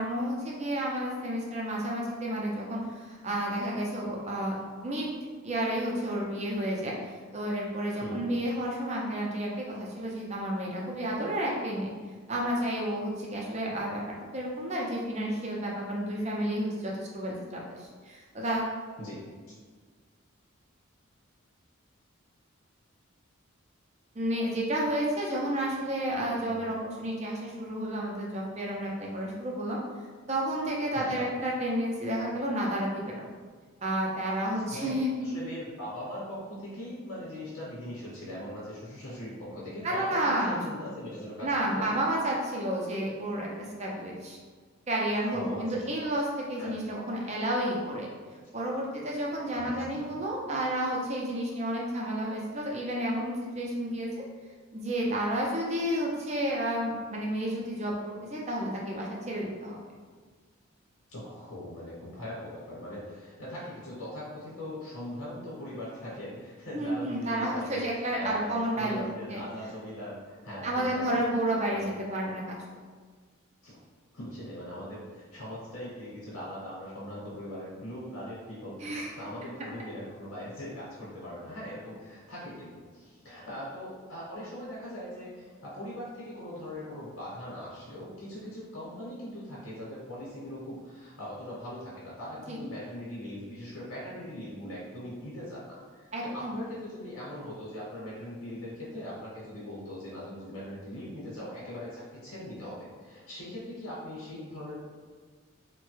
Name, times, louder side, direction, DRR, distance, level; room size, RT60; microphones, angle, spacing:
voice 1, 0.0-4.6 4.8-5.1 5.4-6.9 7.3-11.9 12.3-14.0 14.3-18.8 24.2-29.8 30.3-33.2 33.8-35.2 39.8-40.6 41.4-44.4 44.9-48.1 48.5-54.1 54.7-57.9 58.3-59.8 66.7-69.0 69.3-69.4 70.6-72.5 78.8-79.1 92.5-92.6 96.1-96.6, right 1 dB, 30° right, -2 dB, 0.5 m, -31 dB
voice 2, 8.0-8.3 19.0-19.2 26.5-26.6 30.9-31.3 34.7-42.0 45.3-45.7 46.6-46.8 49.5-50.1 61.1-67.8 68.2-71.2 71.6-71.9 73.6-73.8 74.1-104.8, left 1 dB, 75° left, -8 dB, 0.9 m, -41 dB
3.1 x 2.2 x 3.1 m, 1.5 s
head